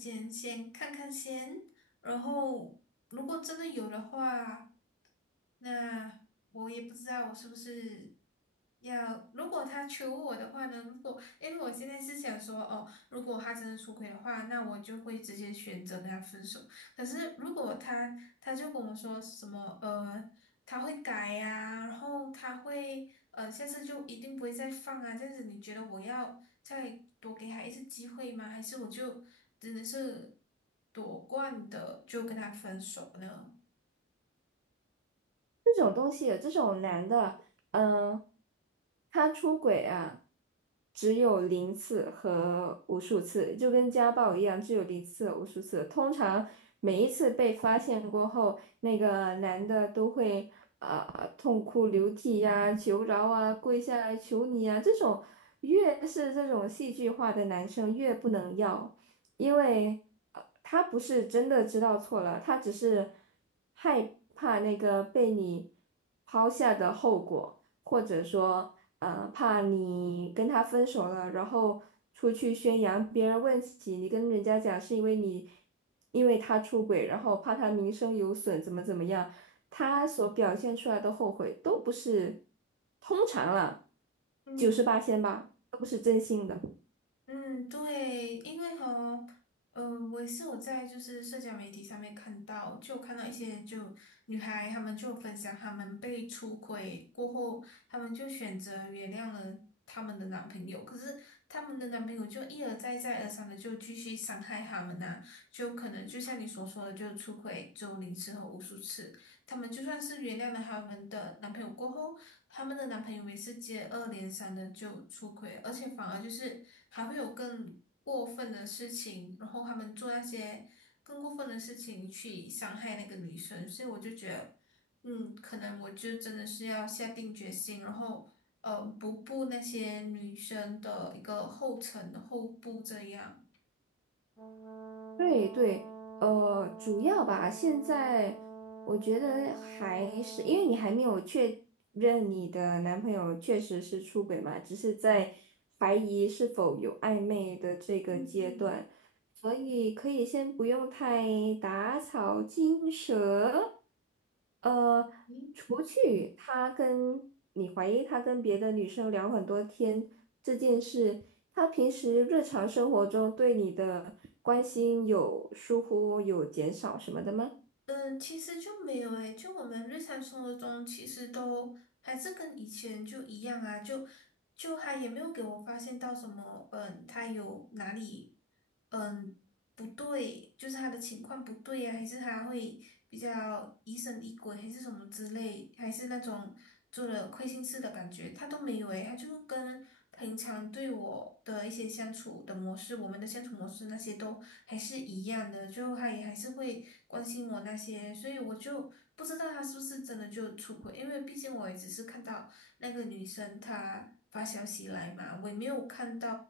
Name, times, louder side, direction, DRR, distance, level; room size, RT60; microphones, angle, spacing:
voice 1, 0.0-1.6 2.0-2.7 3.1-4.6 5.6-6.2 6.5-8.1 8.8-20.3 20.7-26.4 26.6-30.3 30.9-33.5 84.5-84.8 87.3-89.4 89.7-117.7 118.1-124.5 125.0-128.2 128.6-133.4 148.1-148.7 154.7-154.8 155.3-155.5 167.9-171.7 172.0-174.2 174.6-178.3 178.9-179.3 179.8-206.3, left 2 dB, 70° left, 5 dB, 1.0 m, -40 dB
voice 2, 35.7-37.3 37.7-38.2 39.1-40.2 40.9-55.4 55.6-58.9 59.4-60.0 60.6-63.1 63.8-64.1 64.4-65.6 66.3-67.5 67.9-68.7 69.0-71.8 72.2-75.6 76.1-79.5 79.7-82.3 83.0-83.8 84.6-85.4 85.7-86.7 135.2-135.8 136.2-138.3 138.9-141.5 142.0-145.5 145.8-148.8 149.4-153.7 154.6-155.1 155.7-157.2 157.6-160.1 160.4-161.2 161.6-164.0 164.4-167.5, right 4 dB, 60° right, 9 dB, 0.3 m, -29 dB
Brass instrument, 134.4-140.7, right 5 dB, 15° left, 1.0 m, -47 dB
3.9 x 2.9 x 4.1 m, 0.34 s
head